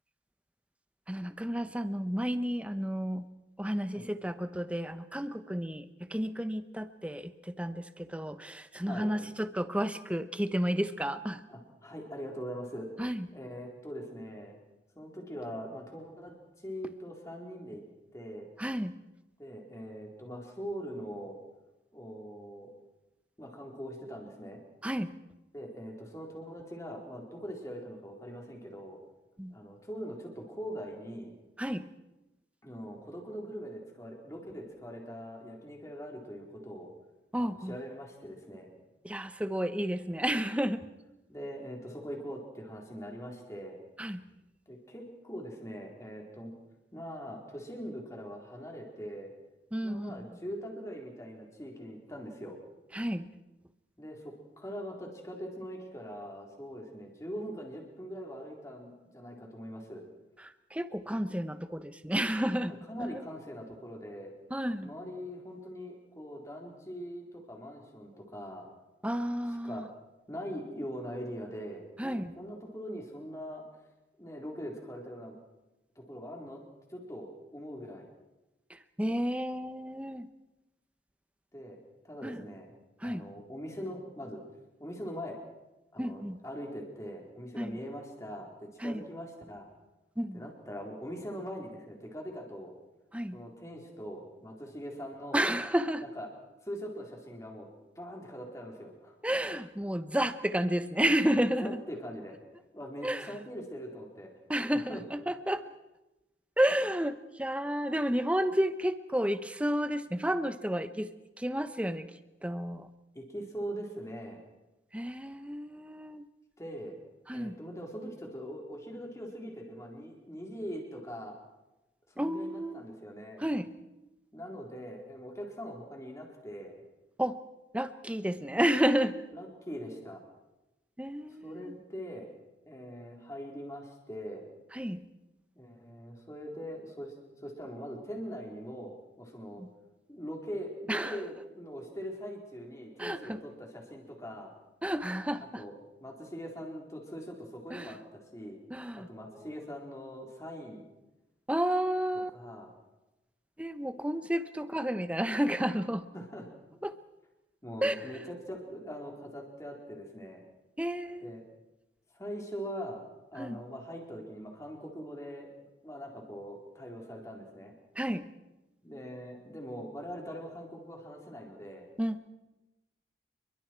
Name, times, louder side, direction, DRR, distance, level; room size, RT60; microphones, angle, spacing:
voice 1, 1.1-3.3 3.6-11.4 13.0-13.3 18.6-18.9 24.8-25.1 29.4-29.5 31.6-31.8 37.3-37.7 39.0-40.8 44.0-44.2 49.7-50.3 52.9-53.3 60.4-63.2 64.5-64.9 69.0-69.9 72.0-72.3 78.7-80.3 82.2-82.4 83.0-83.2 86.0-86.4 87.6-87.8 88.8-89.0 90.2-90.4 93.1-93.4 95.3-96.0 99.2-101.8 103.0-103.3 104.5-105.6 106.6-112.1 112.4-112.9 114.9-116.2 117.3-117.6 122.2-122.8 123.4-123.7 127.2-127.4 127.7-129.2 131.0-131.8 134.7-135.0 139.6-139.7 140.9-141.2 143.0-143.4 144.8-145.6 147.7-147.9 148.7-149.1 151.5-152.3 153.6-156.0 156.8-157.0 157.8-158.0 160.8-161.3 163.4-163.6 168.0-168.3 172.0-172.2, equal, 5° right, 11 dB, 0.9 m, -31 dB
voice 2, 11.5-12.9 13.3-14.6 15.0-16.3 16.6-17.8 18.1-18.5 19.4-21.4 21.9-22.7 23.4-24.6 25.5-29.0 29.5-31.3 32.6-36.9 37.4-38.7 41.3-43.8 44.7-46.5 46.9-49.3 49.8-52.6 54.0-60.0 62.9-64.3 64.8-68.7 69.6-69.8 70.3-73.6 74.2-75.4 76.0-76.6 76.9-78.1 81.5-81.8 82.0-82.7 83.0-84.4 84.8-85.4 85.9-89.7 90.3-92.8 93.3-95.4 96.2-96.3 96.6-97.7 98.0-99.2 101.6-102.4 102.7-104.3 104.9-105.0 113.1-114.4 116.6-117.0 117.3-121.4 122.2-123.5 124.3-126.8 129.3-130.2 131.4-132.3 132.7-134.5 135.6-138.9 139.2-139.6 140.1-144.5 145.4-145.7 146.0-148.6 148.9-150.8 152.1-152.7 156.1-156.5 157.6-160.4 161.2-161.4 162.1-163.0 163.3-165.5 165.8-167.7 168.8-171.9, equal, 15° left, 0 dB, 4.0 m, -42 dB
28.5 x 23.5 x 4.6 m, 1.0 s
head